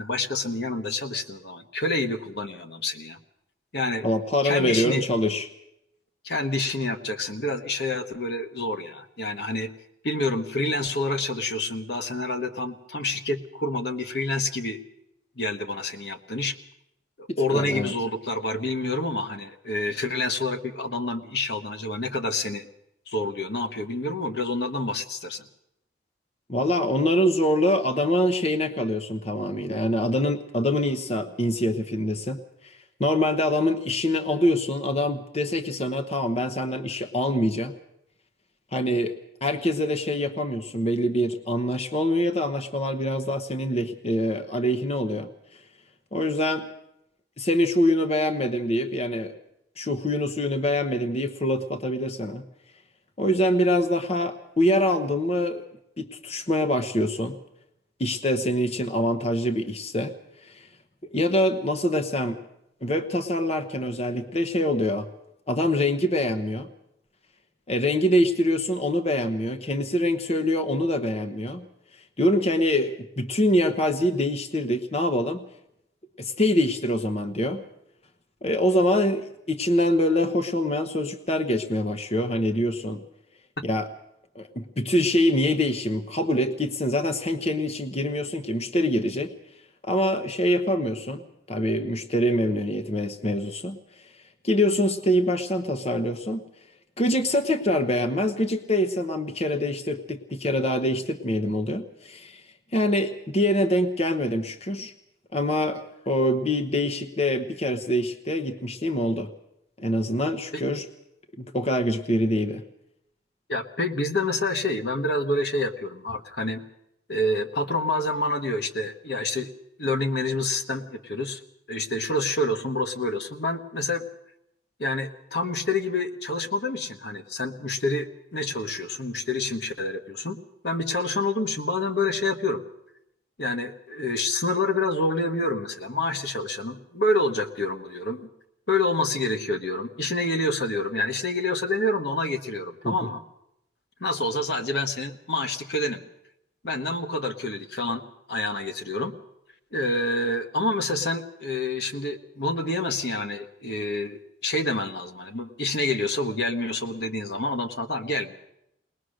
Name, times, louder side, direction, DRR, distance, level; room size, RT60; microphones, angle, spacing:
voice 1, 0.0-3.2 3.7-4.1 4.4-5.0 6.2-9.7 10.0-14.8 15.4-16.5 17.2-22.7 23.1-25.5 83.6-83.7 110.5-110.6 113.5-116.6 117.1-119.5 119.8-121.4 121.7-124.1 124.8-130.4 130.6-132.6 133.4-138.3 138.7-143.2 144.0-146.0 146.6-148.0 148.3-149.1 149.7-158.3, left 2 dB, 65° left, 8 dB, 1.2 m, -28 dB
voice 2, 4.0-5.5 17.3-17.9 26.5-37.7 38.7-39.2 39.4-45.3 46.1-46.7 47.4-49.3 49.8-52.4 53.2-55.6 56.0-57.4 58.0-60.1 60.4-60.7 61.1-62.4 62.8-65.1 65.5-66.7 67.7-71.7 72.2-75.4 76.2-77.6 78.4-83.0 83.6-83.9 84.3-89.3 89.9-93.8 94.4-96.4 97.0-102.4 102.7-104.9 105.3-105.8 106.1-109.3 109.8-110.9 111.4-112.6 142.8-143.1, left 1 dB, 35° left, 8 dB, 1.0 m, -25 dB
21.0 x 20.0 x 6.4 m, 0.81 s
head